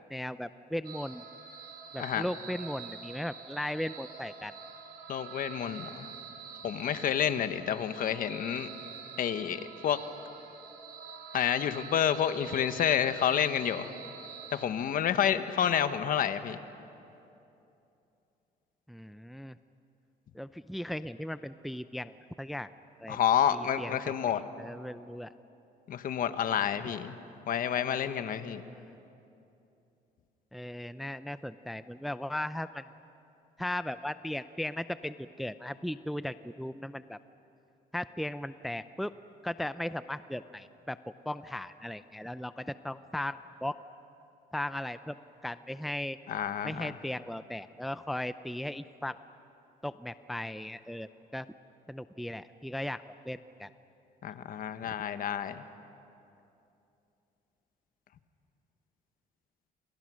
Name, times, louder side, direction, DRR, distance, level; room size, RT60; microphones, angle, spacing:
voice 1, 0.1-1.2 1.9-4.5 18.9-19.6 20.3-22.7 23.0-23.2 23.5-25.3 28.7-28.9 30.5-32.9 33.6-37.2 37.9-39.1 39.4-41.0 41.3-43.8 44.5-45.2 45.4-46.2 46.6-49.2 49.8-51.5 51.9-53.7 54.8-54.9, left 1 dB, ahead, 13 dB, 0.5 m, -37 dB
sound 1, 0.8-14.7, right 6 dB, 75° right, 3.1 m, -46 dB
voice 2, 5.1-6.1 6.6-8.7 9.2-10.0 11.3-13.9 14.5-16.6 23.1-24.4 25.9-27.1 27.5-28.6 46.3-46.9 54.2-55.6, left 9 dB, 55° left, 10 dB, 1.3 m, -29 dB
29.5 x 27.5 x 6.4 m, 2.8 s
cardioid pair, 110°, 17 cm